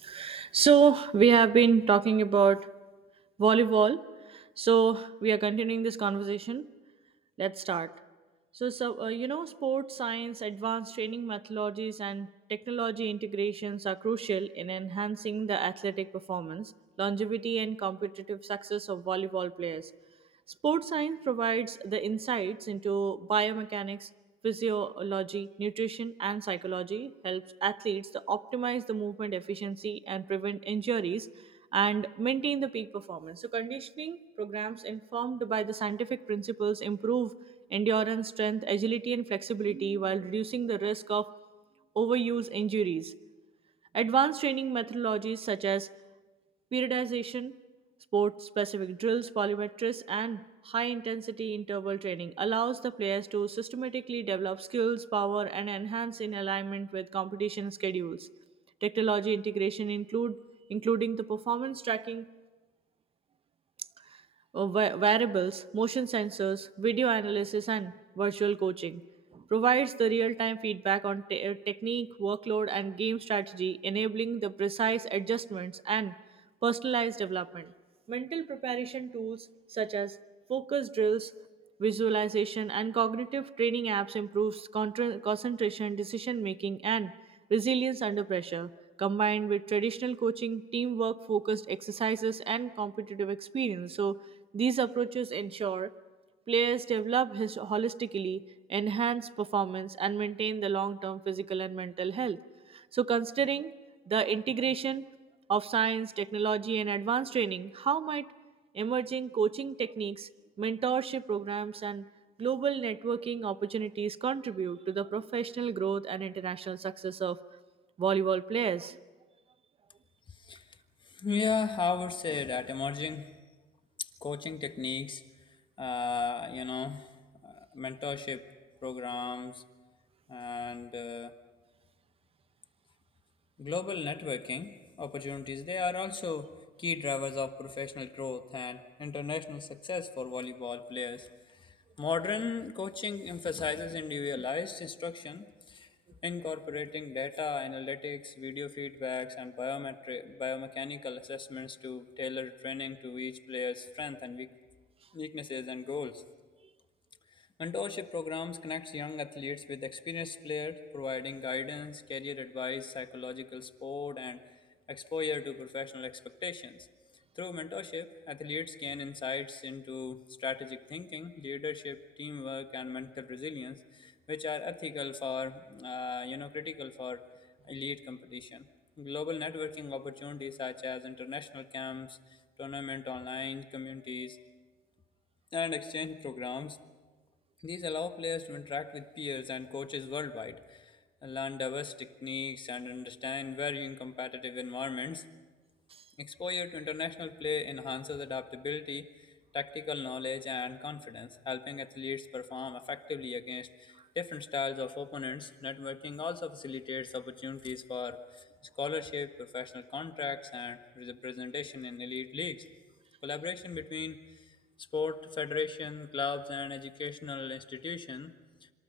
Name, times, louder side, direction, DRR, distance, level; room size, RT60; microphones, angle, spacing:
voice 1, 0.0-2.7 3.4-6.7 7.4-7.9 8.5-16.7 17.0-19.9 20.6-24.1 24.4-31.3 31.7-37.3 37.7-41.3 42.0-43.1 43.9-45.9 46.7-47.5 48.1-58.3 58.8-60.4 60.7-62.3 64.1-64.2 64.5-69.0 69.3-76.1 76.6-77.7 78.1-80.2 80.5-81.3 81.8-87.1 87.5-88.7 89.0-94.2 94.5-95.9 96.5-98.4 98.7-102.4 102.7-103.7 104.1-105.0 105.5-108.2 108.7-110.3 110.6-112.0 112.4-117.4 118.0-119.0, right 6 dB, 35° right, 15 dB, 0.8 m, -30 dB
voice 2, 120.3-120.7 121.0-123.2 124.0-125.2 125.8-127.1 127.4-128.5 128.8-129.6 130.3-131.3 133.6-136.5 136.8-145.9 146.2-154.5 155.1-156.2 157.6-164.4 164.9-166.9 167.3-177.2 177.7-178.7 179.0-182.2 182.6-184.4 185.5-186.8 187.6-191.0 191.2-195.2 196.2-208.5 208.8-212.7 213.2-214.5 214.9-218.3 218.6-218.7, left 5 dB, 30° left, 8 dB, 1.6 m, -37 dB
26.5 x 26.0 x 5.6 m, 1.3 s
cardioid pair, 110°, 17 cm